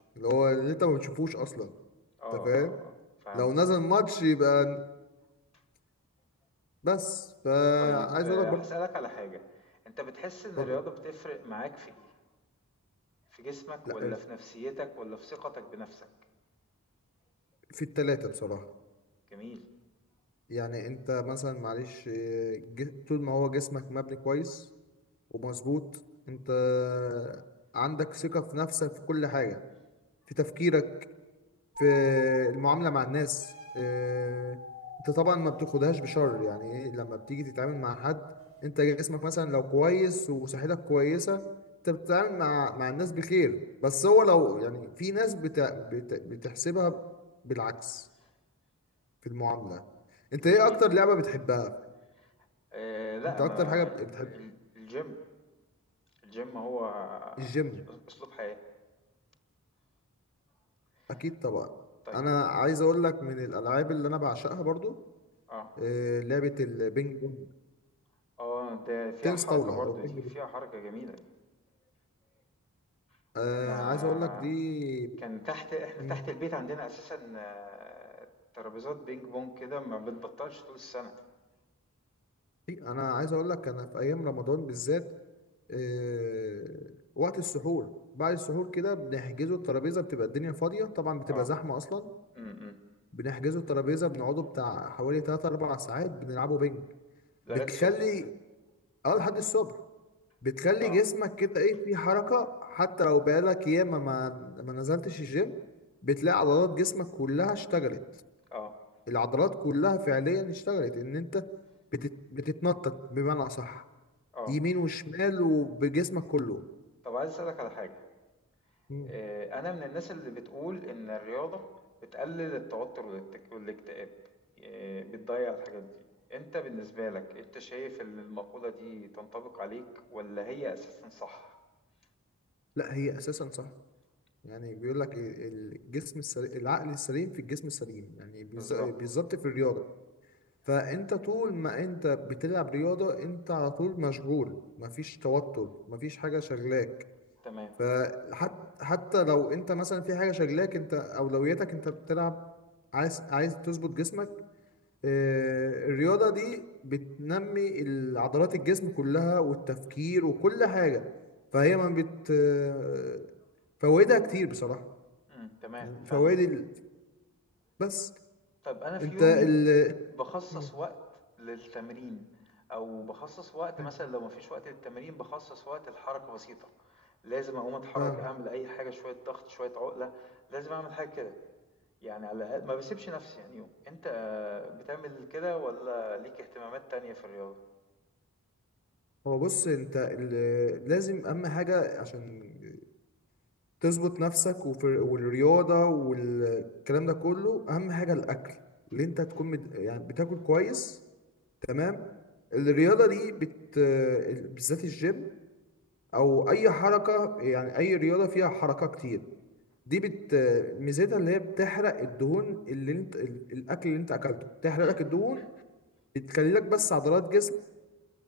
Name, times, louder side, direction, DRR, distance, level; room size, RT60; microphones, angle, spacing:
voice 1, 0.2-1.7 2.4-2.7 3.3-4.8 6.8-8.6 10.6-10.7 14.0-14.1 17.8-18.6 20.5-24.6 25.3-25.9 26.3-27.4 27.7-29.6 30.4-30.9 31.8-33.5 33.7-34.6 35.0-38.2 38.6-41.4 41.8-47.0 47.4-48.0 49.3-49.8 50.3-51.7 53.4-54.4 57.4-57.8 61.2-61.7 62.1-64.9 65.8-67.5 69.2-69.9 73.3-75.1 76.0-76.2 82.7-85.0 85.7-86.9 87.2-87.9 88.1-92.1 93.1-96.8 97.8-98.3 99.0-99.7 100.4-105.5 106.0-108.0 109.1-111.4 111.9-113.8 114.5-116.6 118.9-119.1 132.8-133.7 134.4-139.7 140.7-146.9 147.8-148.5 148.8-152.4 152.9-154.3 155.0-161.0 161.5-163.3 163.8-164.8 165.8-166.6 167.8-168.1 169.0-169.9 173.8-173.9 178.0-178.2 189.2-192.8 193.8-198.4 198.9-200.9 201.7-202.0 202.5-203.5 203.7-205.2 206.1-209.2 209.9-214.4 214.6-215.4 216.1-217.5, left 3 dB, 40° left, 10 dB, 0.9 m, -28 dB
voice 2, 2.2-2.7 3.2-3.5 7.8-12.1 13.3-16.1 19.3-19.6 50.4-50.8 52.7-54.0 54.3-55.2 56.2-58.6 61.1-61.3 62.0-62.2 65.5-65.8 68.4-71.2 73.6-74.5 75.2-78.3 78.5-81.2 91.3-91.5 92.3-92.8 97.4-97.9 100.8-101.0 108.5-108.8 114.3-114.6 117.0-118.0 119.0-121.7 122.0-124.1 124.6-125.9 126.3-131.6 138.6-138.9 147.4-147.8 165.3-166.3 168.6-169.5 170.1-171.0 171.4-172.3 172.7-181.3 182.0-187.6 214.8-215.0 215.4-215.5, left 1 dB, ahead, 7 dB, 1.5 m, -39 dB
sound 1, 31.7-38.6, equal, 30° right, 3.0 m, -44 dB
29.0 x 22.0 x 9.0 m, 1.2 s
head